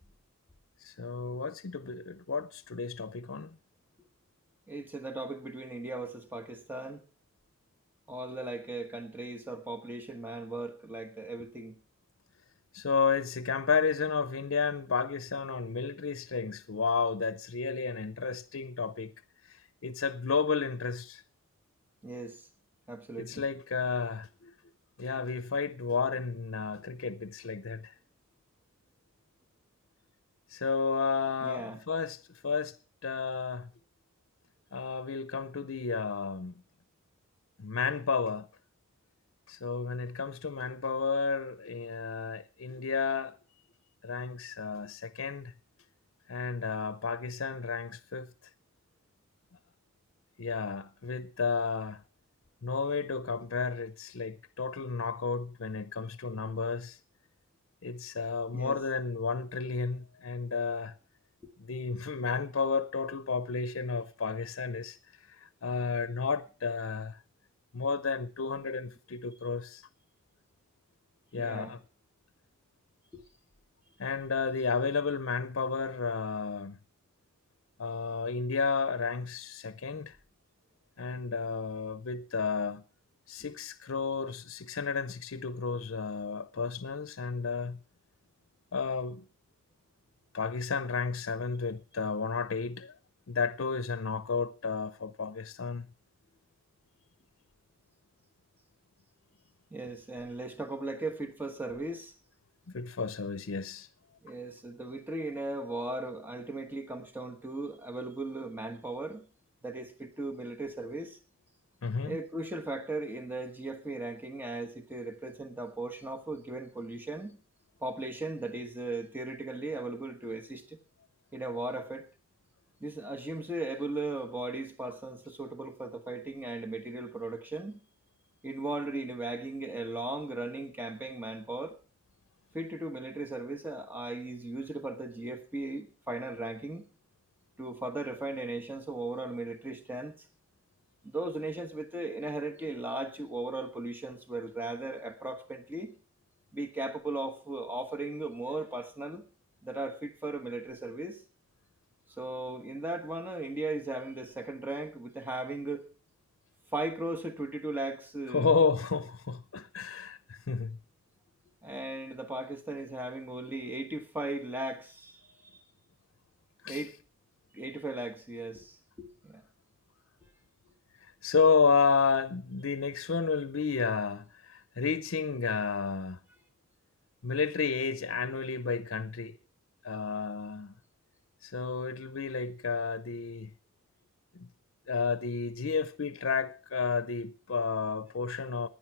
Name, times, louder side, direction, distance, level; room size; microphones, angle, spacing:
voice 1, 0.8-3.6 12.7-19.1 19.4-21.2 23.2-24.6 25.0-28.0 30.5-32.8 33.0-33.7 34.7-36.5 37.6-38.5 39.5-43.4 44.0-45.5 46.3-48.3 50.4-52.0 52.6-57.0 57.8-60.9 61.6-67.2 67.7-69.9 71.3-71.8 74.0-76.8 77.8-80.2 81.0-82.8 83.3-87.8 88.7-89.2 90.3-92.9 93.3-95.9 102.7-103.9 111.8-112.2 158.3-160.8 166.6-166.9 171.0-176.2 177.2-179.4 179.8-180.7 181.4-183.5 184.3-184.5 184.9-188.7, left 5 dB, 70° left, 0.6 m, -31 dB
voice 2, 4.7-7.0 8.1-11.8 22.0-22.5 22.9-23.4 31.4-31.8 58.5-58.8 71.4-71.7 99.7-102.1 104.2-109.3 109.6-111.2 112.0-117.4 117.8-120.8 121.3-122.1 122.8-127.8 128.4-131.7 132.5-136.8 137.6-140.3 141.0-145.9 146.5-149.2 149.6-151.2 152.2-155.8 156.7-158.5 161.6-165.6 166.7-166.9 167.5-169.4, right 2 dB, 10° right, 1.2 m, -37 dB
16.0 x 10.0 x 4.6 m
head